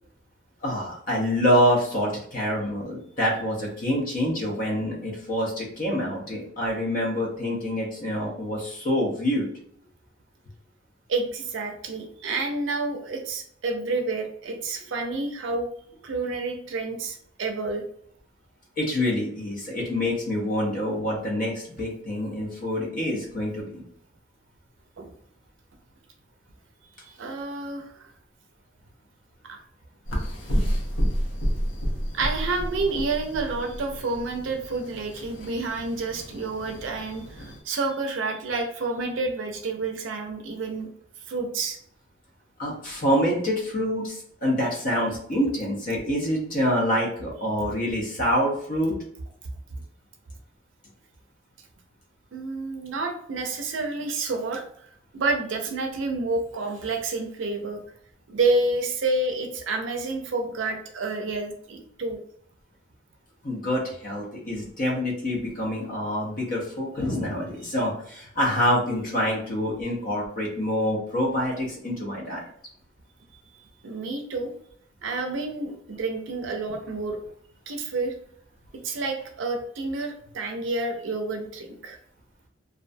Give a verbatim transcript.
Ah, I love salted caramel. That was a game changer when it first came out. I remember thinking it, you know, was so weird. Exactly. And now it's everywhere. It's funny how culinary trends evolve. It really is. It makes me wonder what the next big thing in food is going to be. Uh, I have been hearing a lot of fermented food lately behind just yogurt and sauerkraut, like fermented vegetables and even fruits. Uh, fermented fruits? And that sounds intense. Uh, Is it uh, like a really sour fruit? Mm, not necessarily sour, but definitely more complex in flavor. They say it's amazing for gut uh, health too. Gut health is definitely becoming a bigger focus nowadays. So I have been trying to incorporate more probiotics into my diet. Me too. I have been drinking a lot more kefir. It's like a thinner, tangier yogurt drink.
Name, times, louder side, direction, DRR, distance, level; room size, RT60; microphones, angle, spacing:
voice 1, 0.6-9.5 18.8-23.8 42.6-48.9 63.4-72.4, equal, 45° left, -3 dB, 0.6 m, -26 dB
voice 2, 11.1-15.7 16.0-17.8 25.0-25.1 27.1-28.1 29.4-29.6 32.1-40.9 41.3-41.8 52.3-54.6 55.1-57.8 58.3-62.2 73.3-74.5 75.0-77.2 77.7-78.1 78.8-82.0, right 3 dB, 75° right, 3 dB, 0.4 m, -29 dB
sound 1, 30.1-37.6, equal, 85° left, 0.7 m, -30 dB
2.4 x 2.1 x 2.5 m, 0.64 s
head